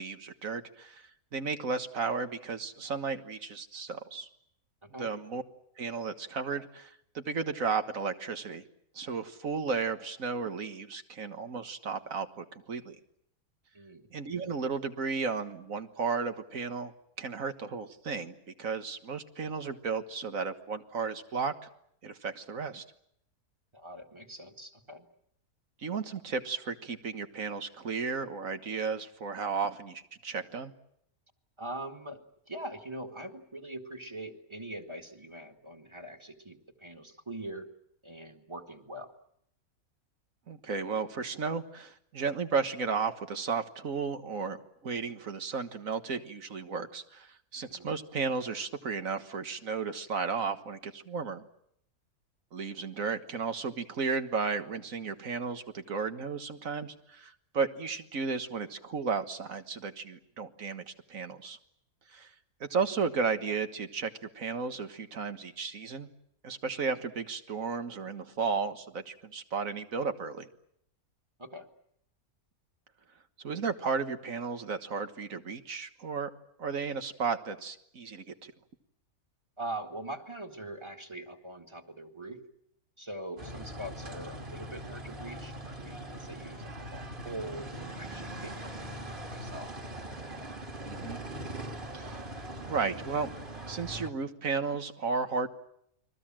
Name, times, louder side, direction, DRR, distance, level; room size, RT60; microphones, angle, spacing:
voice 1, 0.0-4.3 5.0-5.4 5.8-8.6 9.0-13.0 14.1-16.9 17.2-21.5 22.0-22.8 25.8-30.7 40.5-44.6 44.8-51.5 52.5-61.6 62.1-62.3 62.6-64.1 64.4-66.1 66.4-70.5 73.4-76.3 76.6-78.5 90.9-91.2 91.9-92.3 92.7-93.3 93.7-95.5, right 5 dB, 65° right, 8 dB, 1.8 m, -34 dB
voice 2, 13.7-14.1 23.7-25.1 31.6-32.2 32.5-37.7 38.0-39.1 47.7-47.9 53.0-53.1 71.4-71.7 79.6-82.4 83.0-89.7, right 1 dB, 20° right, 4 dB, 2.0 m, -42 dB
sound 1, 83.4-94.1, right 1 dB, 35° right, 2.6 m, -41 dB
30.0 x 22.0 x 7.6 m, 0.72 s
omnidirectional pair, 1.5 m